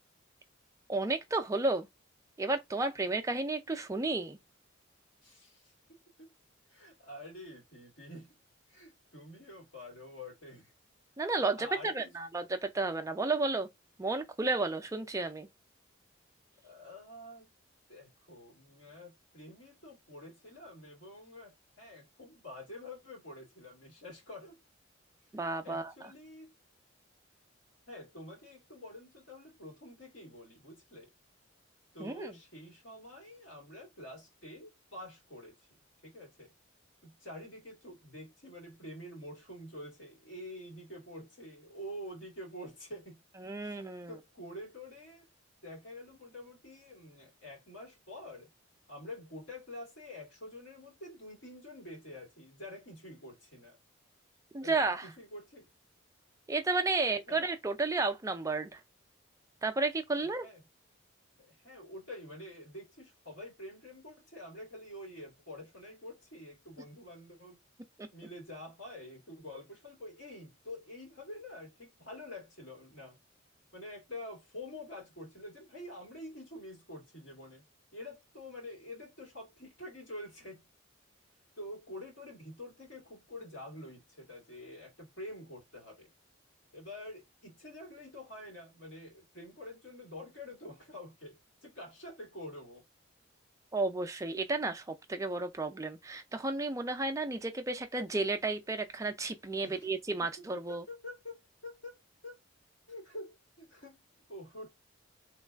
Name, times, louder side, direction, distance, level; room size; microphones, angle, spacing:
voice 1, 0.9-1.9 2.4-4.4 11.2-13.7 14.0-15.5 25.3-26.1 32.0-32.3 43.4-44.2 54.5-55.1 56.5-58.8 59.6-60.5 68.0-68.1 93.7-100.8, right 3 dB, 15° right, 0.4 m, -32 dB
voice 2, 5.2-6.3 6.7-8.4 8.7-10.7 11.6-12.1 16.6-17.5 17.9-24.6 25.6-26.5 27.9-31.1 31.9-35.5 36.0-36.5 37.0-43.2 43.6-45.3 45.6-48.5 48.9-53.8 54.6-55.6 57.0-57.4 60.1-60.6 61.4-67.6 68.1-73.2 73.7-77.6 77.9-80.6 81.6-86.1 86.7-92.8 99.6-99.9 100.7-102.0 102.2-102.4 102.9-104.0 104.3-104.7, left 1 dB, 65° left, 2.1 m, -47 dB
3.1 x 2.3 x 3.4 m
head